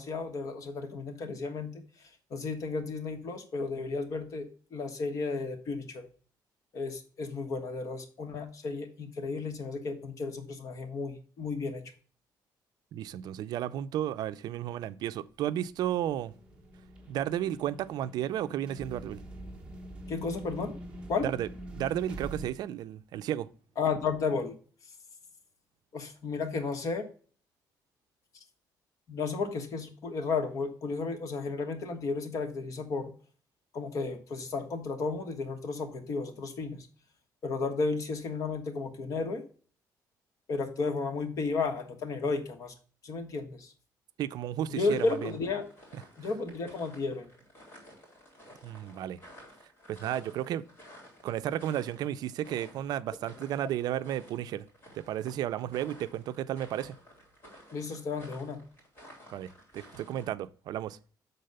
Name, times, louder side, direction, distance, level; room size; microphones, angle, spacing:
voice 1, 0.0-6.1 6.7-11.8 20.1-20.7 21.1-21.3 23.8-24.6 25.9-27.1 29.1-33.1 33.7-36.9 37.4-39.4 40.5-42.7 43.0-43.7 44.7-45.7 46.2-47.3 53.6-53.7 57.7-58.6, left 4 dB, 50° left, 1.3 m, -33 dB
voice 2, 12.9-16.3 17.1-19.2 21.2-23.5 44.2-45.3 48.6-49.2 49.9-50.6 51.2-54.6 55.0-56.9 59.3-61.0, right 11 dB, 65° right, 0.4 m, -33 dB
sound 1, 15.6-22.5, right 1 dB, 15° right, 1.1 m, -45 dB
sound 2, 44.9-60.3, equal, 30° left, 3.5 m, -54 dB
6.6 x 4.1 x 6.5 m
cardioid pair, 170°, 7 cm